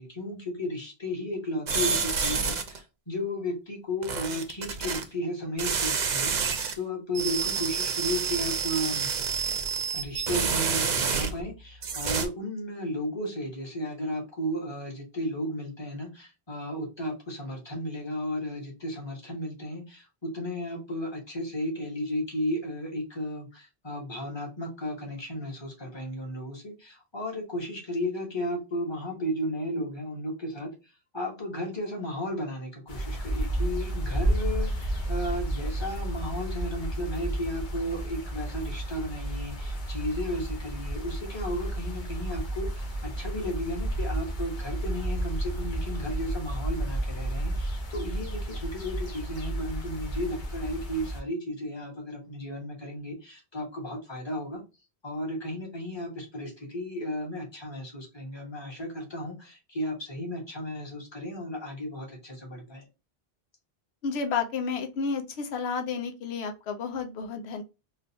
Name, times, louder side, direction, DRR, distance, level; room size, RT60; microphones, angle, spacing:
voice 1, 0.0-6.5 6.7-9.1 9.9-30.7 31.1-54.6 55.0-62.9, left 1 dB, 25° left, 0 dB, 1.3 m, -34 dB
sound 1, 1.7-2.8 4.0-5.0 5.6-6.7 7.1-11.5 11.8-12.3, right 5 dB, 50° right, 0.7 m, -28 dB
sound 2, 32.9-51.2, right 1 dB, 50° left, 1.1 m, -32 dB
voice 2, 64.0-67.6, left 5 dB, 90° left, 5 dB, 0.9 m, -31 dB
3.7 x 2.4 x 2.8 m, 0.27 s
omnidirectional pair, 1.0 m